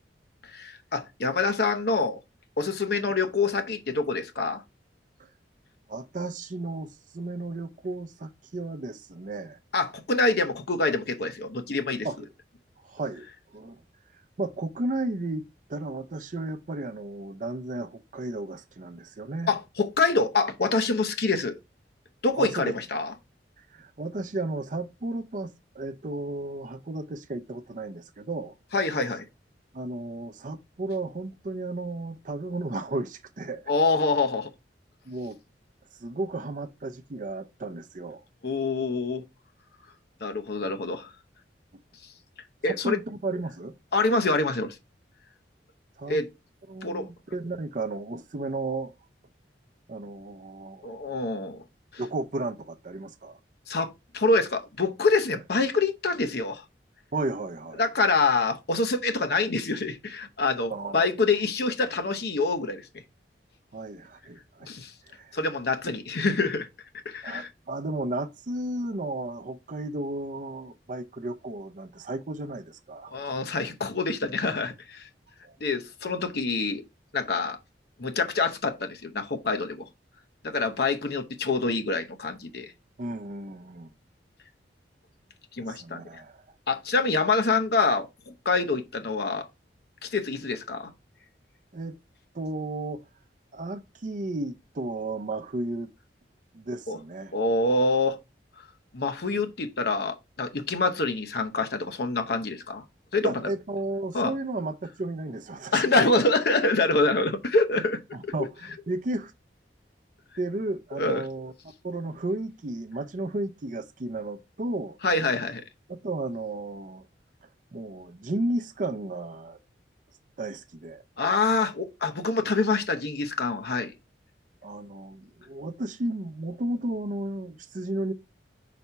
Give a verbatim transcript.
あ、山田さんのおすすめの旅行先ってどこですか？私のおすすめの旅行先はですね、あ、国内でも国外でも結構ですよ。どっちでもいいです。あ、はい。まあ、国内で言ったら私はやっぱりあの断然北海道が好きなんですよね。あ、北海道。あ、私も好きです。どこあ、行かれそうです。ました？私、あの札幌と、えっと、函館しか行ったことないんですけど、はいはいはい。あの札幌は本当にあの食べ物が美味しくて、おー、もうすごくハマった時期があったんですよ。おー、なるほどなるほど。え、それ、札幌行ったことあります？ありますよ、ありますよ。札え、ポロ、幌って何かあのおすすめの、あのうん、旅行プランとかってありますか？札幌ですか？僕ですね、バイクで行ったんですよ。はいはいはい。だから、おすすめとかないんですよね。あの、バイあクで一周したら楽しいよぐらいですね。あ、はいはいはい。それも夏に。あ、あ、でも夏の北海道バイク旅行なんて最高じゃないですか。あー最高でしたね。はいで、その時、なんか、むちゃくちゃ暑かったんですよ、な、北海道でも。だからバイクに乗ってちょうどいいぐらいの感じでうんうんうん。来ですね。ましたね。あ、ちなみに山田さんが北海道行ったのは季節いつですか？えっと、秋と真冬ですね。お、おー、真冬って言ったら、なんか雪祭りに参加したとか、そんな感じですか？それともまた、えっと、そういうあ、のは全く興味ないんですよ、あ、私。なるほど、なるほど、なるほど。あの雪降ってる、あうん、の、札幌の雰囲気、街の雰囲気が好きなのと、はいはいはい。あとは、あの、もう、ジンギスカンが大好きで、あーおあ、僕も食べました、ジンギスカンは。はい。あの、私、もともと、あの、羊の肉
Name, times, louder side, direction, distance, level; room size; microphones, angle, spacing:
voice 1, 0.4-2.2 2.6-4.6 9.7-12.1 19.5-21.6 22.2-23.1 28.7-29.2 33.7-34.5 38.4-39.2 40.2-41.1 42.6-43.0 43.9-44.8 46.1-46.3 46.8-47.1 50.8-51.6 53.7-56.6 57.8-62.9 64.6-64.9 65.3-66.7 67.0-67.5 73.1-75.1 75.6-76.8 77.1-77.6 78.0-79.9 80.4-82.7 85.5-86.2 86.7-89.5 90.0-90.9 96.9-97.0 97.3-98.2 98.9-102.8 103.1-103.4 104.1-104.3 105.7-108.3 111.0-111.2 115.0-115.6 121.2-123.9, left 3 dB, 60° left, 0.8 m, -26 dB
voice 2, 5.9-9.6 12.0-12.3 12.8-13.3 13.5-13.8 14.4-19.5 22.4-22.7 23.6-28.5 29.7-33.7 35.1-35.4 36.0-38.2 40.6-40.7 42.7-43.7 46.0-46.2 46.7-48.9 49.9-51.0 52.0-53.4 57.1-57.8 60.7-61.0 63.7-64.7 65.0-65.4 67.2-73.1 75.4-75.6 83.0-83.9 85.6-86.4 91.7-92.0 92.3-93.0 93.5-95.9 96.5-97.4 99.3-99.4 103.2-105.9 108.1-109.3 110.4-111.5 111.8-115.0 116.0-117.1 117.7-119.6 120.4-121.0 124.6-128.1, right 2 dB, 45° right, 0.6 m, -33 dB
5.6 x 4.1 x 4.5 m
head